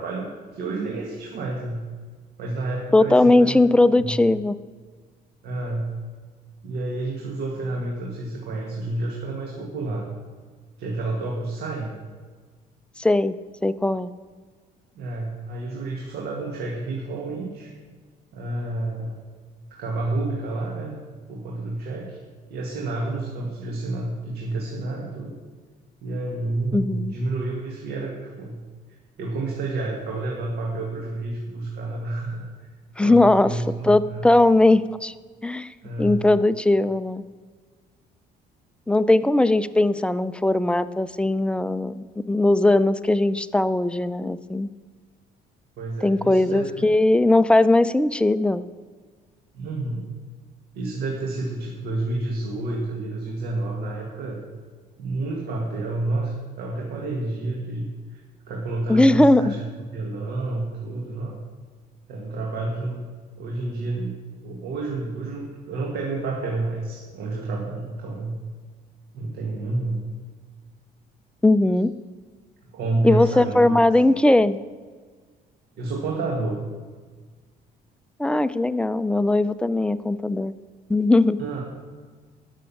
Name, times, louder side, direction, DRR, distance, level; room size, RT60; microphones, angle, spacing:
voice 1, 0.0-1.8 2.4-3.6 4.0-4.2 5.4-5.9 6.6-10.0 10.8-11.9 14.9-17.7 18.3-19.2 19.8-22.2 22.5-25.3 26.0-28.6 29.2-32.5 33.0-34.3 35.8-36.2 45.8-46.6 49.5-50.1 50.7-54.4 55.0-58.2 58.5-59.7 59.9-61.4 62.1-63.1 63.4-64.2 64.4-68.3 69.1-70.0 72.7-73.8 75.8-76.6 81.4-81.6, right 2 dB, 70° right, -1 dB, 1.7 m, -29 dB
voice 2, 2.9-4.6 13.0-13.3 13.6-14.1 26.7-27.2 33.0-33.6 33.8-35.1 35.4-35.7 36.0-37.2 38.9-44.7 46.0-48.6 58.9-59.5 71.4-71.9 73.0-74.6 78.2-80.5 80.9-81.4, left 2 dB, 5° left, 13 dB, 0.4 m, -19 dB
11.5 x 6.3 x 7.1 m, 1.5 s
cardioid pair, 110°, 17 cm